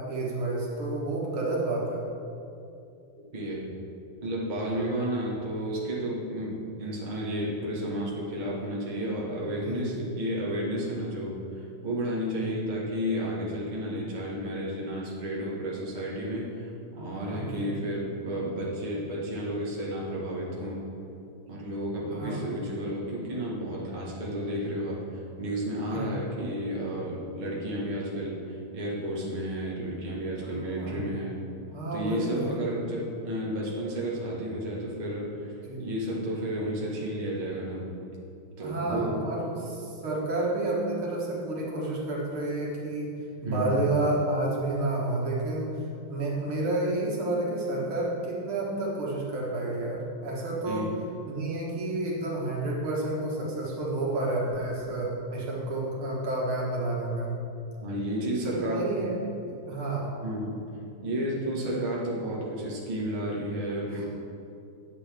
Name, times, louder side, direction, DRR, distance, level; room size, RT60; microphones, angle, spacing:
voice 1, 0.0-2.1 4.7-4.9 9.6-10.1 16.9-17.8 22.1-22.5 25.9-26.2 30.4-31.1 31.7-32.6 35.6-35.9 38.6-43.1 43.4-45.7 46.1-50.9 51.3-57.3 58.5-60.1 63.9-64.1, right 2 dB, 75° right, -4 dB, 2.3 m, -30 dB
voice 2, 3.3-3.7 4.2-20.8 21.5-31.4 31.9-35.5 35.8-37.9 38.6-39.3 43.4-43.8 50.6-51.0 57.8-59.0 60.2-60.6 61.0-64.1, equal, 25° right, -4 dB, 1.2 m, -32 dB
9.2 x 8.1 x 3.4 m, 2.7 s
omnidirectional pair, 2.4 m